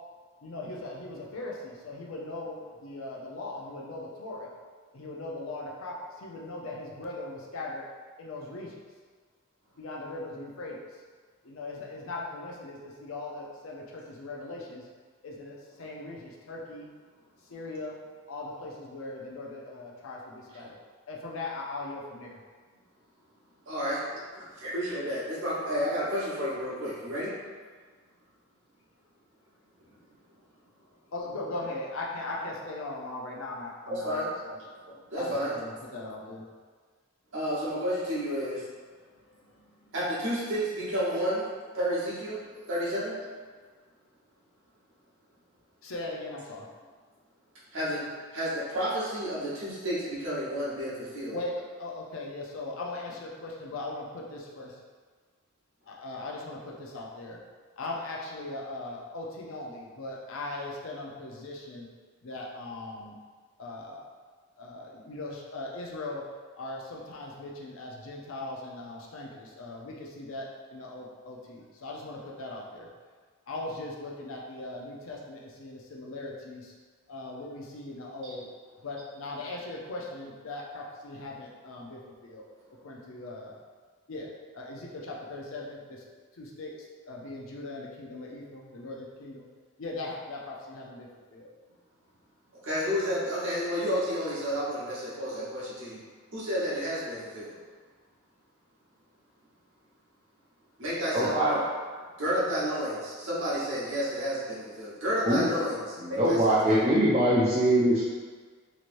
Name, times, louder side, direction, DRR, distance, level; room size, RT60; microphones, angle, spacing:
voice 1, 0.4-4.5 4.9-7.8 8.2-8.8 9.8-10.9 11.4-14.9 15.2-16.9 17.5-18.0 18.3-20.8 21.1-22.4 31.1-34.6 35.2-36.4 39.2-39.5 45.8-46.7 51.3-54.7 55.9-57.4 57.8-61.9 62.2-63.2 63.6-64.0 64.6-66.2 66.6-72.9 73.5-76.7 77.1-78.5 78.8-82.5 82.8-83.5 84.1-86.0 86.3-86.7 87.1-89.4 89.8-91.5, left 2 dB, 65° left, -2 dB, 0.5 m, -39 dB
voice 2, 23.7-27.3 33.9-34.3 35.1-35.5 35.9-36.0 37.3-38.6 39.9-41.4 41.7-42.4 42.6-43.2 47.7-48.0 48.3-51.4 78.2-78.3 92.6-96.0 96.3-97.5 100.8-101.6 102.2-106.8, equal, 60° right, -9 dB, 1.1 m, -31 dB
voice 3, 101.1-101.5 105.2-105.5 106.0-108.1, right 1 dB, 30° right, -6 dB, 0.4 m, -23 dB
3.1 x 2.9 x 2.5 m, 1.6 s
head